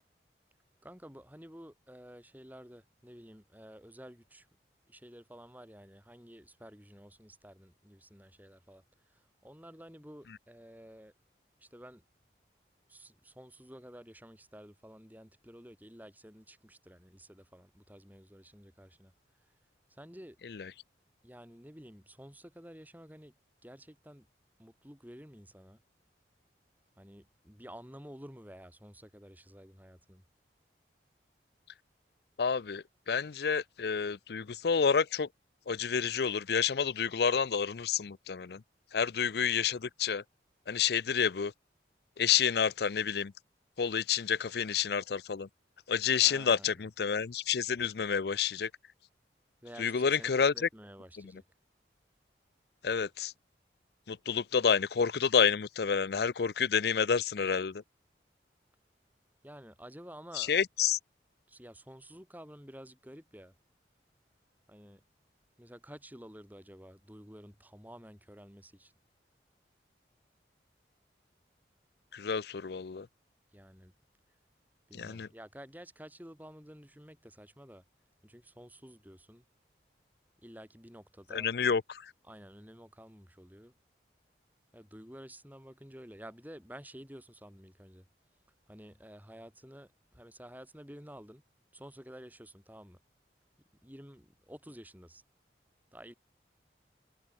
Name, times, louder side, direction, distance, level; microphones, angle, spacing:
voice 1, 0.8-4.5 4.9-11.1 11.6-12.0 12.9-19.1 19.9-20.4 21.2-23.3 23.6-24.3 24.6-25.8 27.0-30.2 46.2-46.8 49.6-51.4 59.4-60.6 61.5-63.5 64.7-65.0 65.6-68.9 73.5-73.9 74.9-77.8 78.2-79.4 80.4-81.5 82.2-83.7 84.7-88.1 88.7-91.4 91.7-93.0 93.8-95.2 95.9-96.1, equal, 10° right, 7.0 m, -51 dB
voice 2, 32.4-35.3 35.7-38.6 38.9-40.2 40.7-41.5 42.2-43.3 43.8-45.5 45.9-48.7 49.8-50.5 51.2-51.3 52.8-53.3 54.1-57.8 60.4-61.0 72.1-73.1 74.9-75.3 81.3-82.1, left 7 dB, 60° left, 0.5 m, -29 dB
head